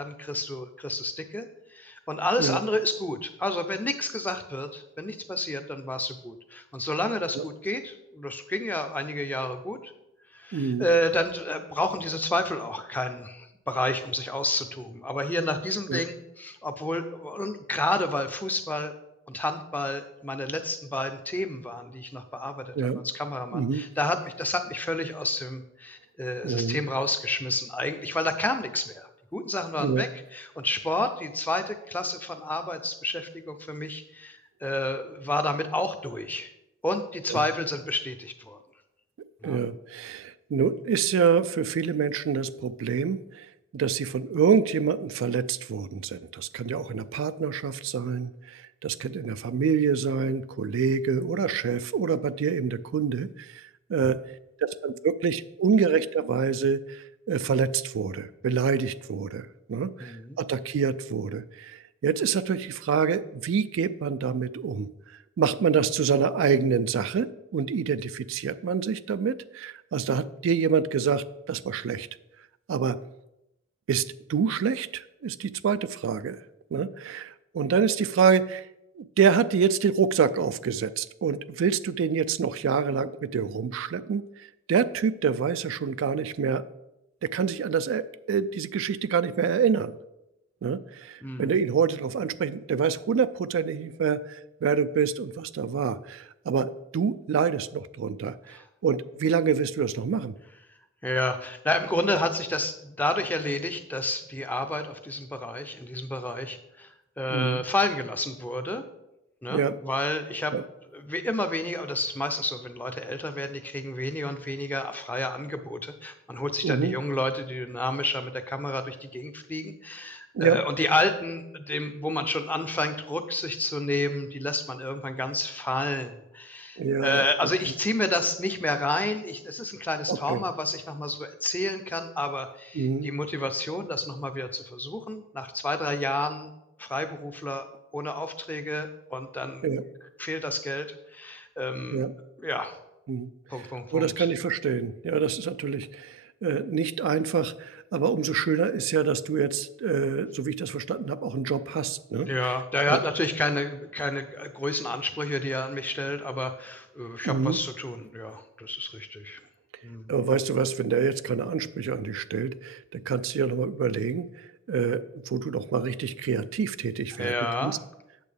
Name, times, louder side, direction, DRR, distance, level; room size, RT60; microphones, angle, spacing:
voice 1, 0.0-1.5 1.7-9.9 10.3-18.9 19.3-22.7 23.0-36.5 36.8-38.6 39.4-39.6 60.0-60.4 91.2-91.5 98.5-98.6 101.0-108.8 109.4-110.5 110.9-136.5 136.8-137.6 137.9-139.6 140.2-142.1 142.4-142.8 143.5-144.3 152.3-159.4 159.8-160.1 167.1-167.8, left 1 dB, 10° left, 7 dB, 0.5 m, -30 dB
voice 2, 10.5-10.9 15.9-16.0 22.8-23.0 23.5-23.8 26.4-26.8 29.8-30.0 37.3-37.4 39.4-43.5 43.7-54.2 54.6-64.9 65.4-72.1 72.7-73.0 73.9-74.0 74.3-76.4 76.7-78.7 78.9-86.6 87.2-89.9 90.6-100.3 107.3-107.6 109.5-109.8 110.5-110.6 116.6-117.0 120.3-120.6 126.8-127.2 130.1-130.4 132.8-133.1 139.6-139.8 141.9-142.1 143.1-152.3 152.9-153.0 157.2-157.6 160.1-167.3 167.6-167.8, right 6 dB, 80° right, 14 dB, 0.3 m, -26 dB
8.5 x 6.9 x 3.4 m, 0.87 s
head